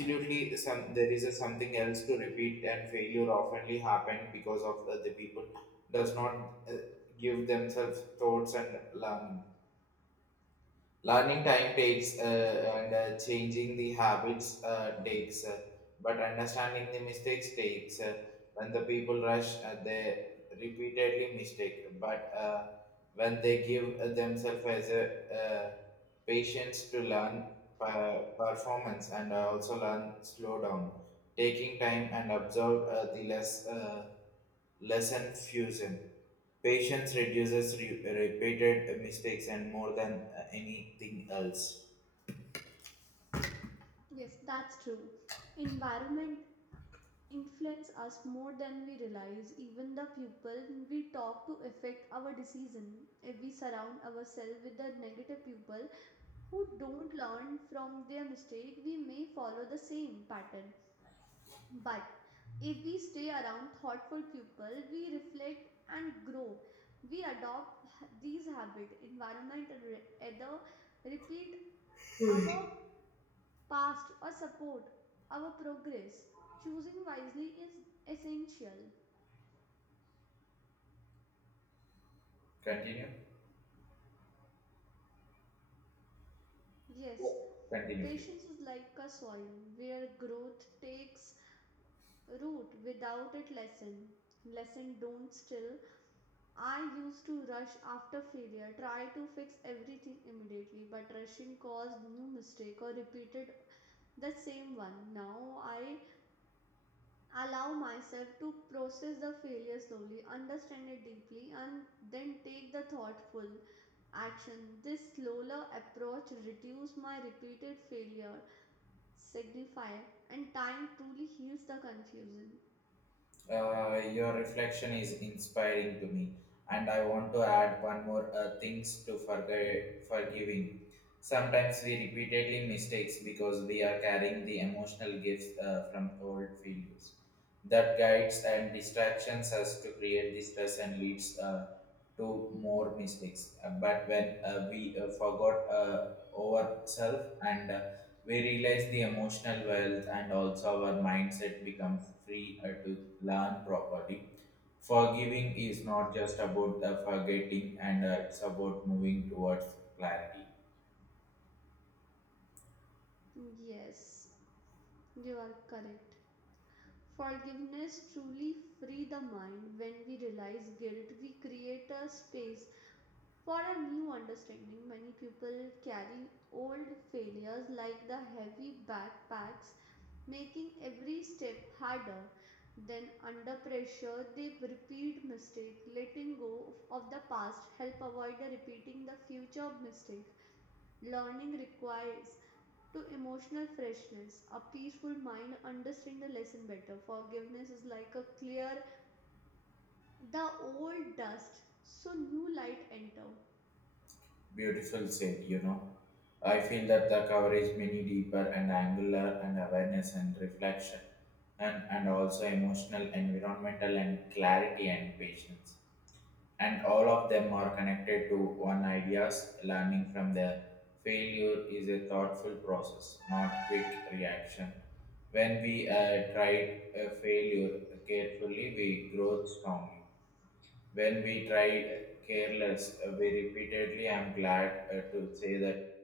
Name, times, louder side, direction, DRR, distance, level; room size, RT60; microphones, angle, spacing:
voice 1, 0.0-5.6 5.9-6.9 7.2-9.5 11.0-15.6 16.0-18.2 18.6-20.2 20.5-22.7 23.1-25.7 26.3-27.5 27.8-31.0 31.4-34.1 34.8-36.0 36.6-41.7 43.3-43.7 61.5-61.6 62.5-62.6 72.0-72.5 76.5-76.6 82.6-83.1 87.2-87.3 87.7-88.1 123.5-126.4 126.7-130.7 131.2-136.9 137.6-141.7 142.2-147.9 148.2-152.0 152.3-154.2 154.8-159.6 160.0-160.4 204.5-205.9 206.4-211.0 211.6-215.6 216.6-220.6 221.0-224.7 225.3-230.0 230.9-235.7, equal, 10° left, 0 dB, 1.6 m, -34 dB
voice 2, 44.1-45.1 45.6-46.4 47.3-56.1 56.5-60.7 61.7-65.6 65.9-71.5 72.3-72.6 73.7-74.8 75.3-76.2 76.6-78.9 86.9-87.3 88.0-90.5 90.8-91.6 92.3-94.1 94.4-96.0 96.6-106.2 107.3-113.9 114.1-118.6 119.2-122.6 163.3-164.2 165.2-166.0 166.7-166.9 167.2-173.0 173.5-179.9 180.3-190.5 191.0-192.5 192.9-199.0 200.2-203.4, right 1 dB, 20° right, 3 dB, 0.8 m, -45 dB
19.0 x 7.2 x 4.6 m, 0.95 s
head